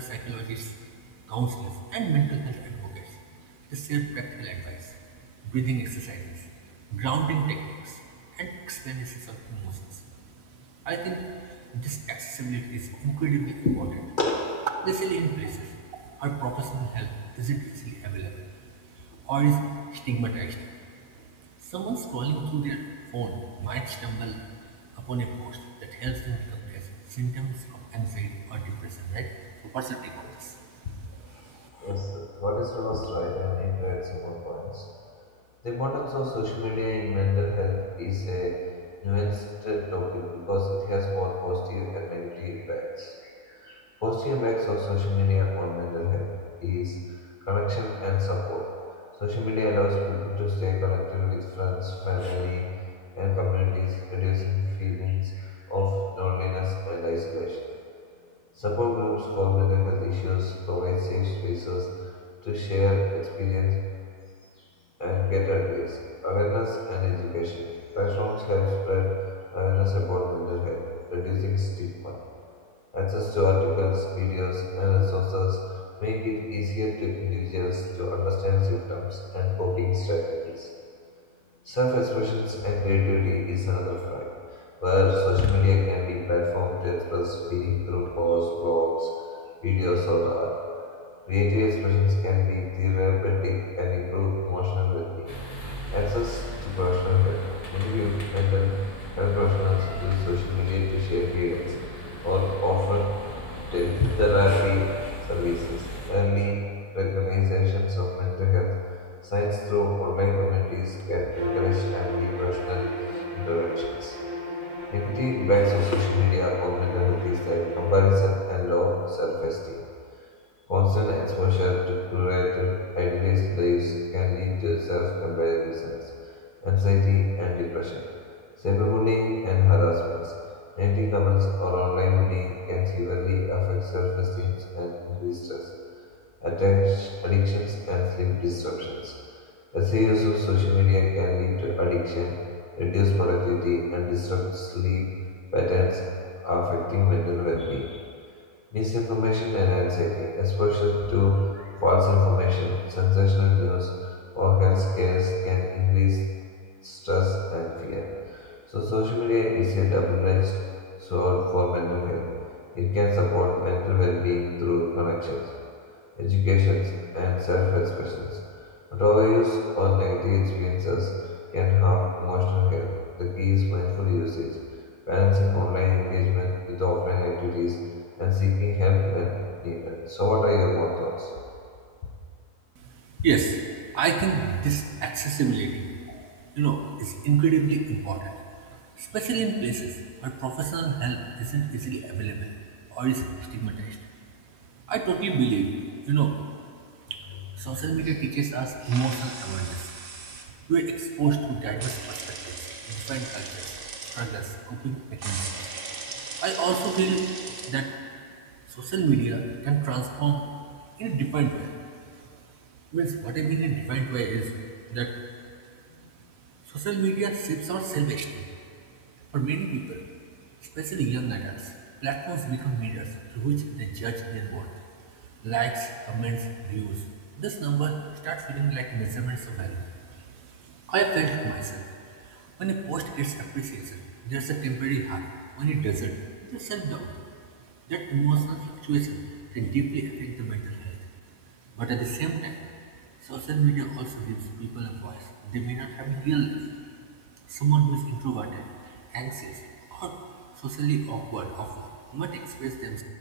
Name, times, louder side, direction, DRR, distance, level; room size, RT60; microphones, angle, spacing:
voice 1, 0.0-13.7 14.8-31.7 182.8-192.6 192.9-194.1 194.7-195.8 196.0-196.5 197.1-200.0 200.3-208.0 208.4-210.5 210.8-215.2 215.6-215.8 216.2-218.5 219.0-237.2 237.5-241.1 241.4-242.7 243.2-253.0, right 7 dB, 75° right, 4 dB, 1.1 m, -30 dB
voice 2, 31.3-34.8 35.6-38.6 39.0-43.3 43.6-46.3 46.6-47.0 47.4-48.7 49.2-52.7 53.1-57.7 58.6-61.9 62.4-63.8 65.0-66.0 66.2-67.7 67.9-69.2 69.5-70.8 71.1-72.2 72.9-75.6 76.0-80.7 81.7-84.3 84.8-89.1 89.6-90.6 91.3-95.3 95.9-97.4 97.7-98.8 99.2-101.8 102.2-103.1 103.4-106.6 106.9-108.8 109.2-114.2 114.9-119.8 120.7-126.0 126.6-128.0 128.6-130.3 130.8-135.7 136.4-139.2 139.7-142.4 142.8-145.1 145.5-146.0 146.4-148.1 148.7-156.2 156.8-160.6 161.0-162.3 162.7-165.6 166.2-171.1 171.5-172.9 173.2-174.6 175.1-177.8 178.2-179.3 179.6-181.3, left 4 dB, 45° left, -2 dB, 0.7 m, -25 dB
sound 1, 95.3-106.1, equal, 30° left, 1.2 m, -37 dB
Bowed string instrument, 111.3-118.0, equal, 30° right, 1.4 m, -33 dB
sound 2, 198.8-200.5 201.8-204.3 205.2-207.7, right 4 dB, 50° right, 0.7 m, -38 dB
14.5 x 5.4 x 2.7 m, 2.4 s
omnidirectional pair, 1.5 m